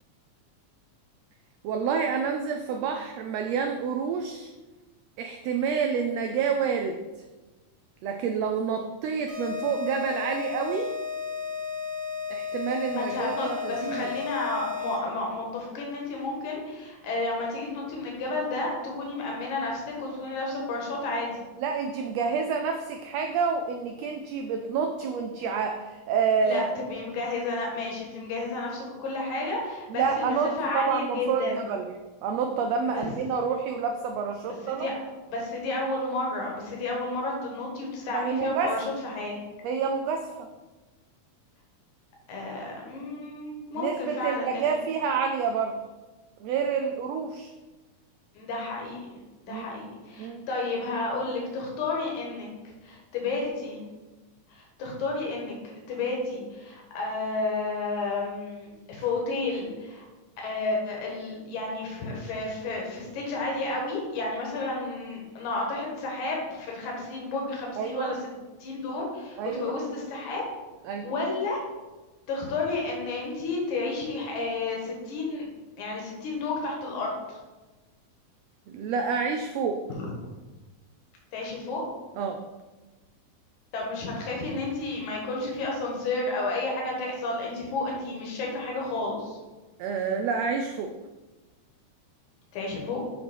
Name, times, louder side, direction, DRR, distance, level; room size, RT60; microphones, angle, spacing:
voice 1, 1.6-4.5 5.2-7.0 8.0-10.9 12.3-14.1 21.6-26.8 29.9-31.9 32.2-34.9 38.1-38.7 39.6-40.5 43.7-45.8 46.4-47.5 49.5-49.7 50.2-50.4 67.8-68.1 69.4-69.8 70.8-71.1 78.7-79.8 82.2-82.4 89.8-90.9, right 6 dB, 90° right, 4 dB, 1.4 m, -28 dB
sound 1, 9.3-15.2, left 6 dB, 65° right, 1.0 m, -33 dB
voice 2, 12.9-21.4 26.4-31.6 32.9-33.1 34.7-34.9 35.3-39.4 42.3-44.8 48.3-49.2 49.5-52.5 52.8-53.8 54.5-60.0 60.4-68.2 68.6-70.4 71.0-71.6 72.3-75.5 75.8-77.4 79.9-80.0 81.3-81.8 83.7-89.4 92.5-93.0, left 2 dB, 75° left, -1 dB, 2.8 m, -31 dB
7.7 x 4.0 x 5.0 m, 1.2 s
omnidirectional pair, 3.5 m